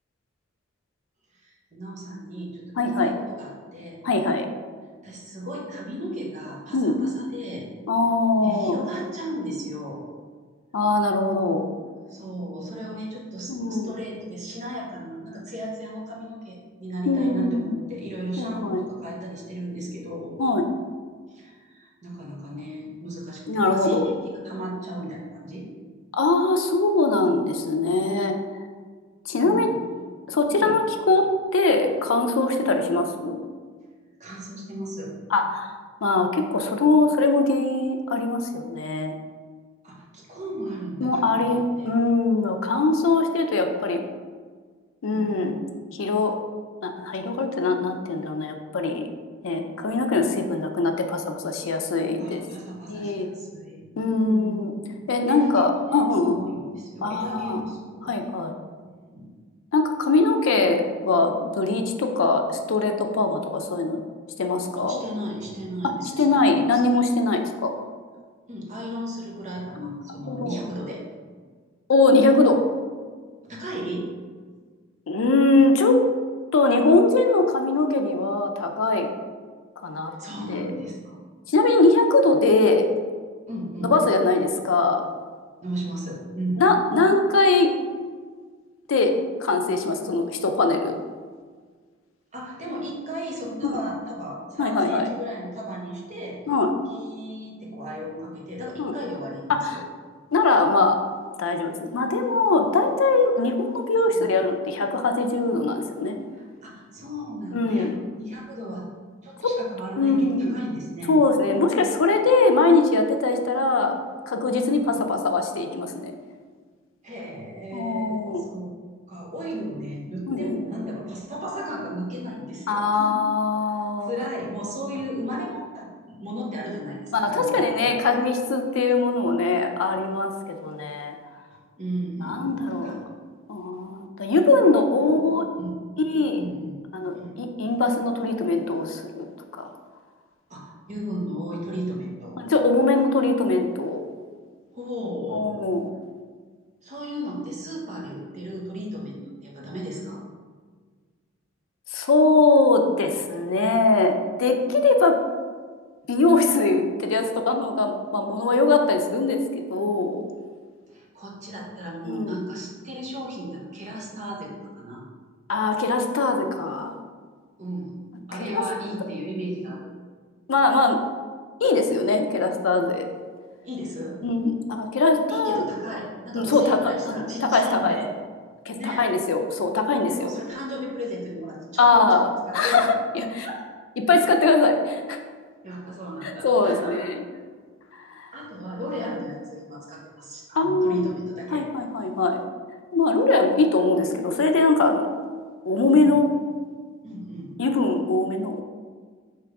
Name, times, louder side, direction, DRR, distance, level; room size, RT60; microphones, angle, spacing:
voice 1, 1.4-4.0 5.0-7.7 8.4-10.0 12.1-20.3 21.3-25.7 29.3-29.7 30.5-30.7 34.2-35.2 39.8-41.9 45.1-45.6 52.2-54.9 55.3-58.2 59.1-59.3 64.7-66.8 68.5-71.0 73.4-74.1 80.1-81.2 83.5-84.0 85.6-86.6 92.3-96.4 96.9-99.8 104.1-104.3 106.6-108.9 109.2-111.2 114.6-115.1 117.0-118.7 119.1-123.2 124.0-127.9 131.8-132.5 132.8-133.0 135.6-135.8 136.4-136.8 137.1-137.4 140.5-142.4 144.7-145.5 146.8-150.2 160.9-165.0 167.6-168.0 168.3-169.9 173.6-174.2 175.3-178.1 178.7-179.1 180.1-182.9 183.4-183.7 184.4-184.6 185.6-187.1 188.3-191.7 195.8-196.2 197.0-197.6, equal, 40° right, -2 dB, 0.9 m, -35 dB
voice 2, 2.8-3.1 4.0-4.5 6.7-7.0 7.9-8.8 10.7-11.7 13.5-13.9 17.1-17.7 18.4-18.9 20.4-20.6 23.5-24.1 26.1-28.4 29.3-29.7 30.3-31.3 31.5-33.4 35.3-35.7 36.0-39.1 41.0-44.0 45.0-45.5 46.0-46.3 46.8-49.1 49.4-52.4 52.9-53.3 54.0-54.7 55.1-56.4 57.0-57.6 58.1-58.5 59.7-64.0 64.4-65.0 65.8-67.7 69.8-70.6 71.9-72.6 75.1-76.0 76.5-79.1 79.8-80.1 80.5-80.7 81.5-82.9 83.9-85.0 86.6-87.7 88.9-89.1 89.4-90.9 93.6-93.8 94.6-95.1 96.5-96.7 98.8-99.0 99.5-99.8 100.3-101.0 101.4-106.2 107.5-108.0 109.4-109.5 110.0-110.6 111.1-113.9 114.3-116.1 117.7-118.4 120.3-120.6 122.7-124.1 127.1-131.1 132.2-133.0 133.5-135.4 136.0-136.4 136.9-139.3 142.4-144.0 145.3-145.9 151.9-155.2 156.1-160.2 162.0-162.3 165.5-166.9 168.3-168.6 170.5-171.0 171.6-173.0 174.2-175.6 176.3-177.3 177.5-178.0 178.7-180.2 181.8-182.3 182.5-182.9 183.1-183.5 184.1-184.8 185.1-185.2 186.4-187.2 188.1-188.3 190.6-191.1 191.5-192.4 192.9-195.1 195.7-196.3 197.6-198.6, left 3 dB, 85° left, 5 dB, 0.5 m, -21 dB
3.4 x 3.0 x 4.7 m, 1.5 s
head